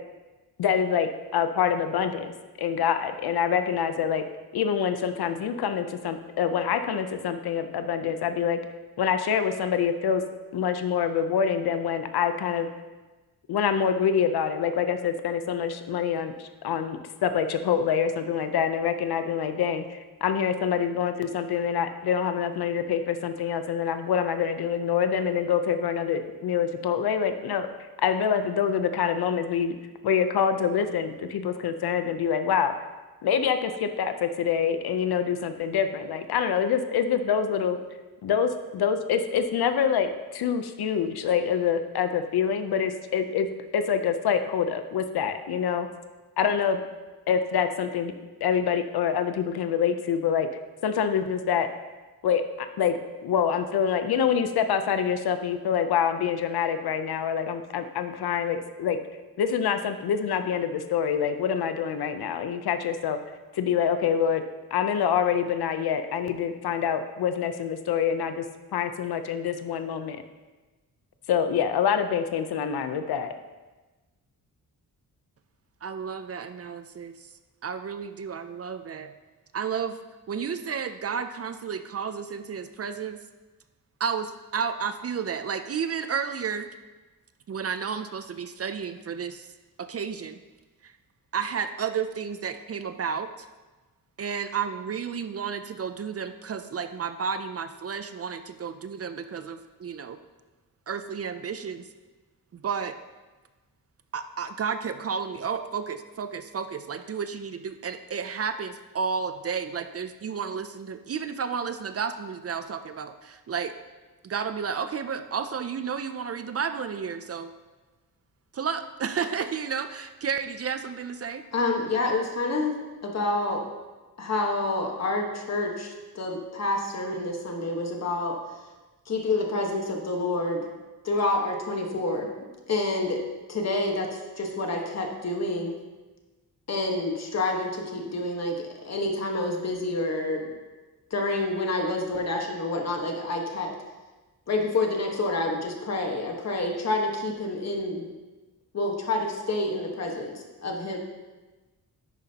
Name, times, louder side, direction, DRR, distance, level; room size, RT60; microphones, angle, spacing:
voice 1, 0.6-2.3 2.6-4.2 4.5-8.6 9.0-10.2 10.5-12.7 13.5-27.7 28.0-29.8 30.0-32.7 33.2-37.8 38.2-43.5 43.7-45.9 46.4-46.8 47.3-48.1 48.4-50.5 50.8-51.7 52.2-59.0 59.4-63.2 63.5-64.4 64.7-68.4 68.7-70.2 71.3-73.3, left 7 dB, 90° left, 9 dB, 0.7 m, -26 dB
voice 2, 75.8-77.3 77.6-79.1 79.5-80.0 80.3-83.2 84.0-86.7 87.5-89.5 89.8-90.4 90.8-90.9 91.3-93.5 94.2-100.2 100.9-101.9 102.5-103.0 104.1-113.7 114.2-117.5 118.5-121.4, right 6 dB, 40° right, 10 dB, 0.4 m, -32 dB
voice 3, 121.5-122.8 123.0-123.6 124.2-128.4 129.1-130.7 131.0-132.3 132.7-133.2 133.5-135.8 136.7-140.5 141.1-143.7 144.5-148.0 148.7-151.0, left 2 dB, 45° left, 2 dB, 1.4 m, -28 dB
11.0 x 9.0 x 2.9 m, 1.2 s
wide cardioid pair, 155°, 37 cm